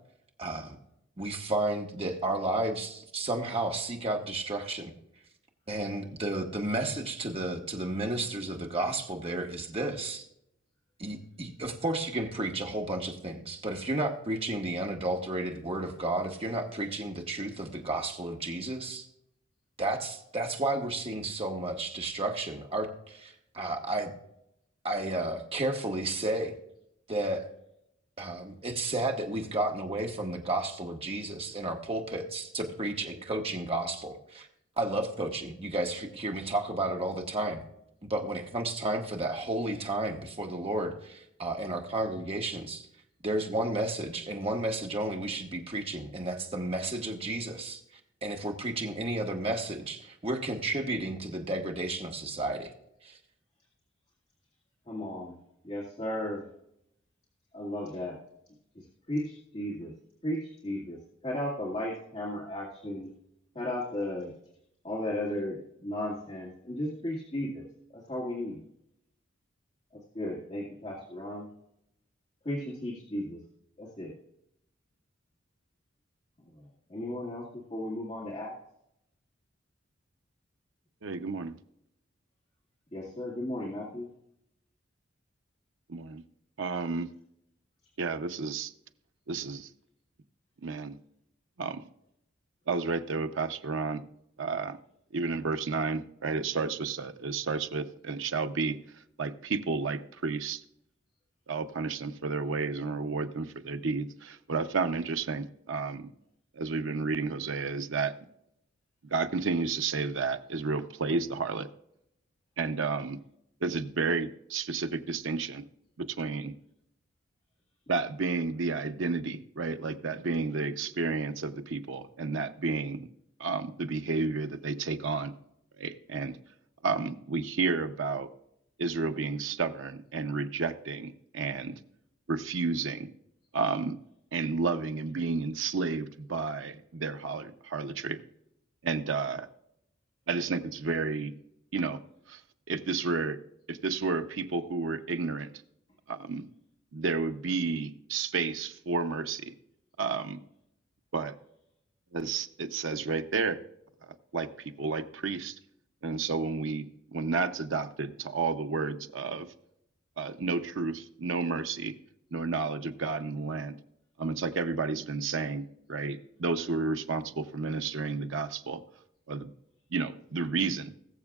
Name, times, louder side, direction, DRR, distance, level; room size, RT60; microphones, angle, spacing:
voice 1, 0.4-0.8 1.2-4.9 5.7-10.2 11.0-19.1 19.8-24.1 24.8-26.5 27.1-27.5 28.2-34.5 34.8-37.6 38.0-42.9 43.2-47.8 48.2-52.7 53.0-53.2, right 2 dB, 30° right, 2 dB, 1.4 m, -32 dB
voice 2, 54.9-55.3 55.6-56.5 57.5-58.2 58.8-59.9 60.2-63.1 63.5-64.3 64.8-67.7 67.9-68.6 69.9-71.5 72.4-73.4 73.8-74.1 76.5-78.6 82.9-84.1, left 1 dB, 30° left, -5 dB, 2.1 m, -35 dB
voice 3, 81.0-81.6 85.9-86.2 86.6-87.1 88.0-88.7 89.3-89.7 90.6-90.9 91.6-91.8 92.7-94.0 94.4-94.8 95.1-98.8 99.2-100.6 101.5-106.1 106.5-108.1 109.1-111.7 112.6-113.2 113.6-115.6 116.0-116.6 117.9-123.1 123.4-125.3 125.8-126.4 126.8-128.3 128.8-131.7 132.3-133.1 133.5-134.0 134.3-138.2 138.8-139.5 140.3-141.3 141.7-142.0 142.3-142.4 142.7-143.4 143.7-145.5 146.1-146.5 146.9-149.5 150.0-150.4 151.1-151.3 152.1-153.6 154.3-155.5 156.0-156.9 157.1-159.5 160.2-161.9 162.3-163.8 164.2-165.6 165.9-168.8 169.3-169.5 169.9-170.9, right 4 dB, 75° right, 9 dB, 0.7 m, -31 dB
21.0 x 7.2 x 2.4 m, 0.77 s
head